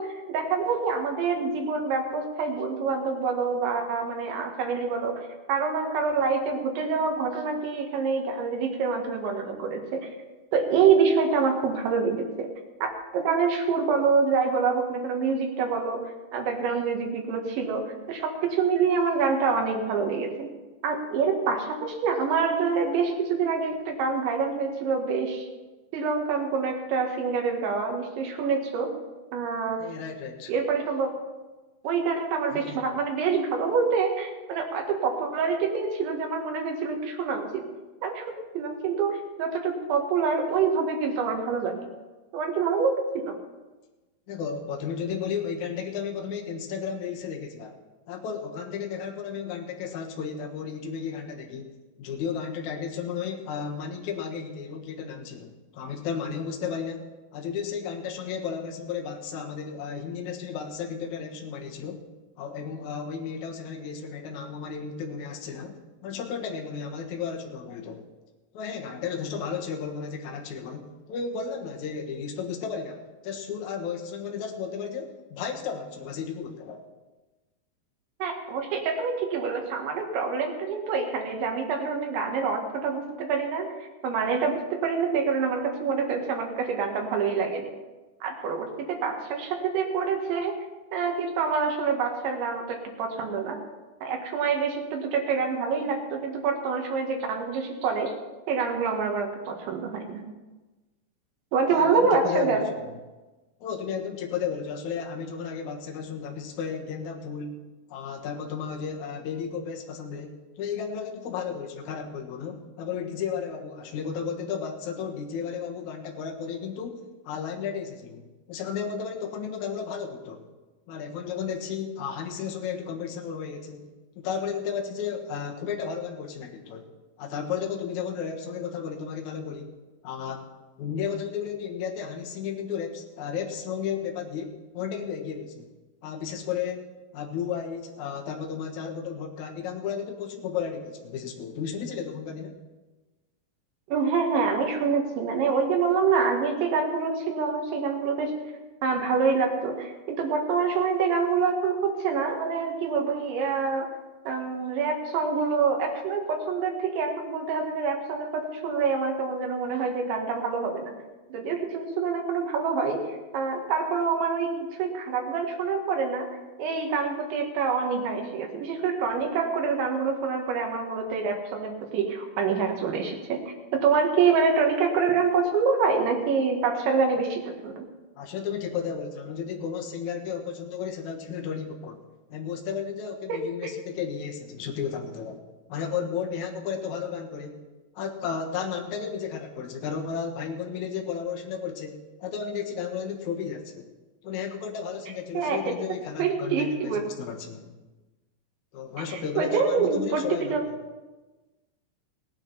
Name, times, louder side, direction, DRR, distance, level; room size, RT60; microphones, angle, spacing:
voice 1, 0.0-10.0 10.5-12.5 12.8-20.5 20.8-25.5 25.9-28.9 29.3-29.8 30.5-31.1 31.8-37.6 38.0-41.8 42.3-43.4 78.2-87.7 88.2-90.6 90.9-93.6 94.0-98.1 98.5-100.2 101.5-102.6 143.9-148.3 148.8-153.9 154.3-160.9 161.3-163.1 163.3-166.3 166.6-177.9 183.3-183.7 195.3-195.7 196.2-197.1 199.1-200.2 200.5-200.7, right 5 dB, 90° right, 2 dB, 4.0 m, -26 dB
voice 2, 29.8-30.5 32.5-32.8 44.3-47.8 48.1-51.7 52.0-57.1 57.3-62.1 62.4-68.0 68.5-76.9 101.7-102.9 103.6-107.6 107.9-120.5 120.9-126.8 127.2-129.8 130.0-130.4 130.8-135.7 136.0-136.8 137.1-142.6 178.2-182.0 182.3-185.4 185.7-187.6 188.0-193.9 194.2-197.7 198.7-200.5, left 7 dB, 60° left, 1 dB, 2.2 m, -33 dB
17.5 x 9.0 x 5.6 m, 1.2 s
omnidirectional pair, 5.1 m